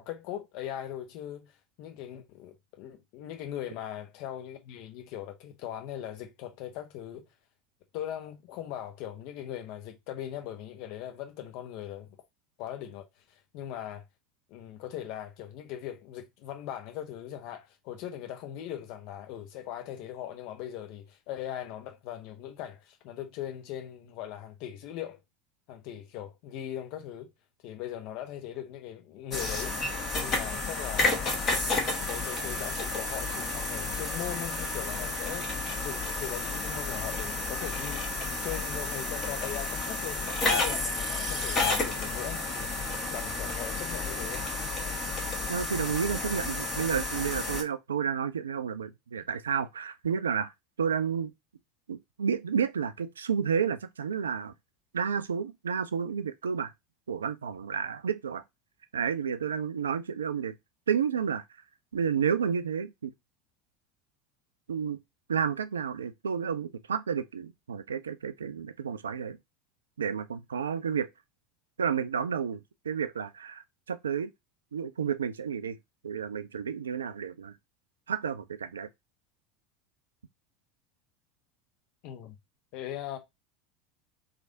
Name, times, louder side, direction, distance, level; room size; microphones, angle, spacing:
voice 1, 0.0-1.5 1.8-7.2 7.9-12.2 12.6-13.1 13.5-14.0 14.5-25.2 25.7-27.3 27.6-29.8 30.2-31.2 32.1-35.5 35.8-38.2 38.4-44.5 82.0-82.4 82.7-83.2, left 11 dB, 55° left, 1.0 m, -40 dB
sound 1, 29.3-47.6, left 2 dB, 40° left, 1.2 m, -31 dB
voice 2, 45.5-50.5 50.8-51.3 51.9-54.5 54.9-56.7 57.1-58.4 58.9-60.5 60.9-61.4 61.9-63.1 64.7-65.0 65.3-69.4 70.0-71.1 71.8-73.6 73.9-74.3 74.7-75.8 76.0-77.5 78.1-78.9, right 7 dB, 75° right, 0.4 m, -31 dB
3.3 x 2.5 x 3.8 m
figure-of-eight pair, 75°, 0 cm